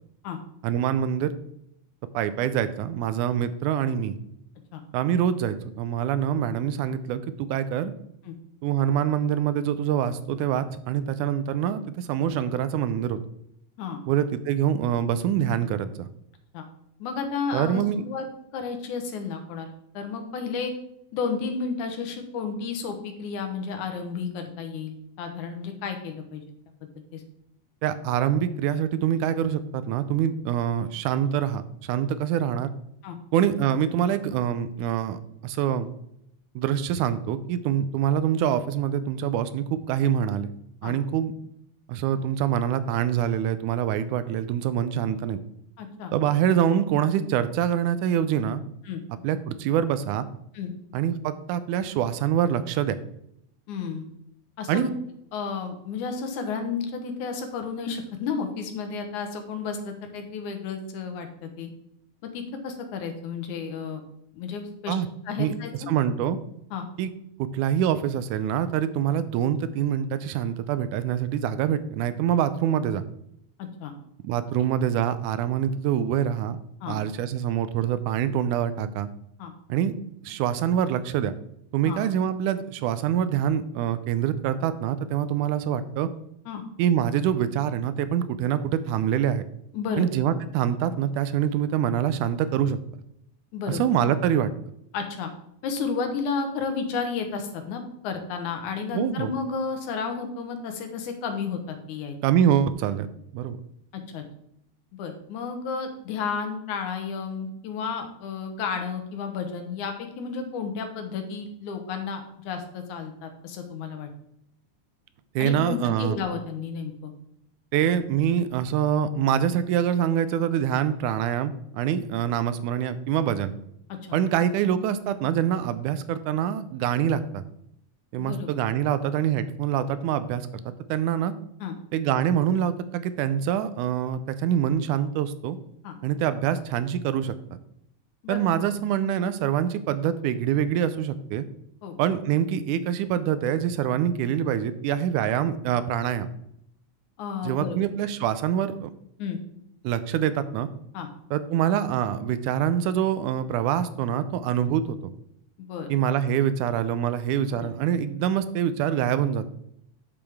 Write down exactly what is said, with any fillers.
हां. हनुमान मंदिर तर पायी-पायी जायचा. माझा मित्र आणि मी. अच्छा. तर आम्ही रोज जायचो. तर मला ना मॅडमनी सांगितलं, की "तू काय कर, हं. तू हनुमान मंदिरमध्ये जो तुझं वाचतो ते वाच आणि त्याच्यानंतर ना तिथे समोर शंकराचं मंदिर होतं. हां. बोलले तिथे घेऊन अ, बसून ध्यान करत जा." अच्छा. मग आता तर अ, मग मी सुरुवात करायची असेल ना कोणाला, तर मग पहिले दोन तीन मिनिटाची अशी कोणती सोपी क्रिया म्हणजे आरंभी करता येईल? साधारण म्हणजे काय केलं पाहिजे त्याबद्दल ते सांगा? त्या आरंभिक क्रियासाठी तुम्ही काय करू शकतात ना, तुम्ही अ, शांत राहा. शांत कसे राहणार? हां. कोणी अ, मी तुम्हाला एक अ, अ, असं दृश्य सांगतो, की तुम तुम्हाला तुमच्या ऑफिसमध्ये तुमच्या बॉसनी खूप काही म्हणाले हां. आणि खूप असं तुमच्या मनाला ताण झालेला आहे, तुम्हाला वाईट वाटलेलं आहे, तुमचं मन शांत नाही. अच्छा. तर बाहेर जाऊन कोणाशी चर्चा करण्याच्या ऐवजी ना, हं, आपल्या खुर्चीवर बसा हं, आणि फक्त आपल्या श्वासांवर लक्ष द्या हं. असं आणि अ, म्हणजे असं सगळ्यांच्या तिथे असं करू नाही शकत ना ऑफिसमध्ये आता असं कोण बसलं तर काहीतरी वेगळंच अ, वाटतं ते. मग तिथं कसं करायचं म्हणजे अ, म्हणजे पहा, स्पेशली बाहेर मी जायचं? असं म्हणतो, हां, की कुठलाही ऑफिस असेल ना, तरी तुम्हाला दोन ते तीन मिनिटाची शांतता भेटण्यासाठी जागा भेटते. नाहीतर मग बाथरूममध्ये जा. अच्छा. ओके. बाथरूममध्ये जा, आरामाने तिथे उभे राहा. हां, आरशाच्या समोर थोडंसं पाणी तोंडावर टाका हां, आणि श्वासांवर लक्ष द्या. तुम्ही हां, काय जेव्हा आपल्या श्वासांवर ध्यान अ, केंद्रित करतात ना, तर तेव्हा तुम्हाला असं वाटतं, हां. की माझे जो विचार आहे ना, ते पण कुठे ना कुठे थांबलेले आहे. आणि बरोबर, जेव्हा ते थांबतात ना, त्या क्षणी तुम्ही त्या मनाला शांत करू शकता. असं बरोबर. मला तरी वाटतं. अच्छा. म्हणजे सुरुवातीला खरं विचार येत असतात ना करताना आणि हो, नंतर हो. मग अ, सराव होतो मग तसे-तसे कमी होतात ते यायचे. कमी होत चाललेत. बरोबर. अच्छा, अच्छा. बरं. मग अ, ध्यान, प्राणायाम किंवा अ, गाणं किंवा भजन यापैकी म्हणजे कोणत्या पद्धती लोकांना जास्त चालतात असं तुम्हाला वाटतं? ते आणि ना अ, कुठं केलावं त्यांनी नेमकं? ते मी असं माझ्यासाठी अगर सांगायचं तर ते ध्यान, प्राणायाम आणि अ, नामस्मरण या किंवा भजन. अच्छा. पण काही-काही लोकं असतात ना, ज्यांना अभ्यास करताना गाणी लागतात. ते मस्त बरोबर. गाणी लावतात आणि हेडफोन लावतात, मग अभ्यास करतात. तर त्यांना ना, हां, ते गाणे म्हणून लावतात का की त्यांचं अ, त्याच्याने मन शांत असतो हां. आणि ते अभ्यास छानशी करू शकतात. तर बरं. माझं असं म्हणणं आहे ना, सर्वांची पद्धत वेगळी-वेगळी असू शकते. हो. पण नेमकी एक अशी पद्धत आहे, जी सर्वांनी केलेली पाहिजे. ती आहे व्यायाम अ, प्राणायाम. अ, जेव्हा तुम्ही बरोबर. आपल्या श्वासांवर अ, हं. लक्ष देतात ना, हां. तर तुम्हाला अ, विचारांचा जो अ, प्रवाह असतो ना, तो अनुभूत होतो, बरं. की मला हे विचार आलं, मला हे विचार आलं आणि एकदमच ते विचार गायब होऊन जातात.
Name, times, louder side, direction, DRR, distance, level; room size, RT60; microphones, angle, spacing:
voice 1, 0.6-1.3 2.1-4.2 4.9-7.9 8.6-13.2 14.1-16.1 17.5-18.0 27.8-32.7 33.3-35.9 36.6-40.5 40.8-41.3 41.9-45.4 46.1-48.6 49.2-50.3 50.9-53.0 54.7-54.9 64.9-65.1 65.4-66.4 67.0-67.1 67.4-73.0 74.2-79.1 79.7-79.9 80.2-81.3 81.7-86.1 86.8-89.4 90.0-92.8 93.7-94.5 98.9-99.3 102.2-103.1 103.3-103.6 115.4-116.2 117.7-123.5 124.1-127.4 128.1-130.5 130.9-131.3 131.9-135.6 136.0-137.4 138.3-141.5 142.0-146.3 147.4-148.9 149.8-150.7 151.3-155.1 155.9-159.5, right 9 dB, 90° right, 13 dB, 2.1 m, -25 dB
voice 2, 17.0-18.3 18.5-20.7 21.1-26.4 27.1-27.2 33.0-33.2 40.8-41.0 45.8-46.1 48.9-49.0 50.5-50.7 53.7-54.1 54.6-54.9 55.3-61.7 62.2-64.0 64.3-65.0 65.3-65.9 66.7-66.8 73.6-73.9 76.8-77.0 79.4-79.5 81.8-82.0 86.5-86.6 89.7-90.1 93.5-93.8 94.9-95.3 95.6-102.2 103.9-104.2 104.9-114.1 115.4-117.1 123.9-124.2 128.2-128.5 131.6-131.7 135.8-136.0 138.2-138.4 141.8-141.9 147.2-147.8 149.2-149.4 150.9-151.1 155.6-155.9 157.5-157.7, left 5 dB, 80° left, 6 dB, 2.5 m, -32 dB
8.4 x 7.1 x 3.5 m, 0.75 s
omnidirectional pair, 3.5 m